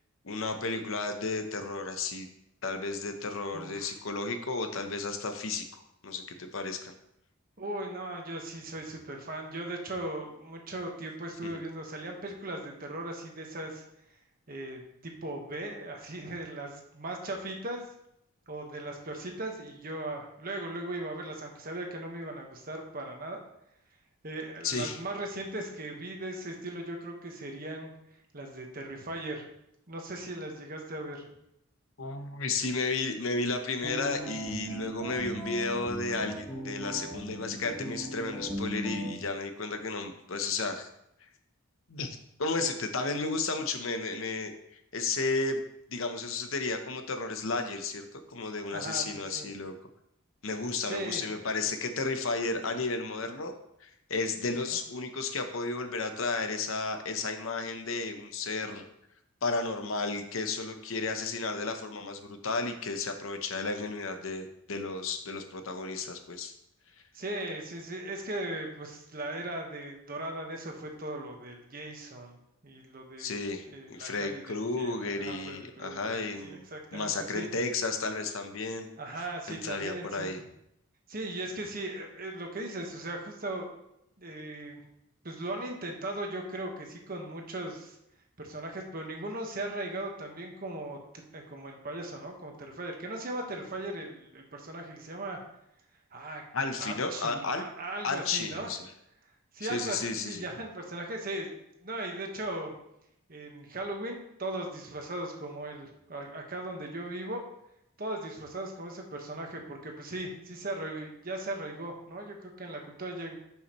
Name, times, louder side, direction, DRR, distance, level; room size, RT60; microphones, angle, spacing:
voice 1, 0.2-2.3 2.6-6.9 11.5-11.6 24.6-25.0 32.0-40.9 41.9-45.6 45.9-49.7 50.4-53.5 53.8-58.8 59.4-66.5 73.2-76.6 76.9-78.9 79.2-80.4 96.5-97.6 98.0-98.8 99.6-100.4, left 3 dB, 65° left, 6 dB, 0.9 m, -33 dB
voice 2, 3.5-4.0 7.6-13.8 14.5-17.9 18.5-23.4 24.2-27.9 28.3-29.5 29.9-31.2 48.7-49.5 50.8-51.3 67.1-73.3 73.7-76.2 76.4-77.5 79.0-80.3 81.1-83.7 84.2-84.8 85.2-88.0 88.4-95.4 96.1-96.4 96.8-98.7 99.5-101.5 101.8-102.8 103.3-107.4 108.0-113.4, right 1 dB, 45° right, 2 dB, 1.3 m, -38 dB
sound 1, 33.8-39.2, right 1 dB, 5° left, 1.5 m, -38 dB
11.0 x 5.7 x 3.1 m, 0.79 s
head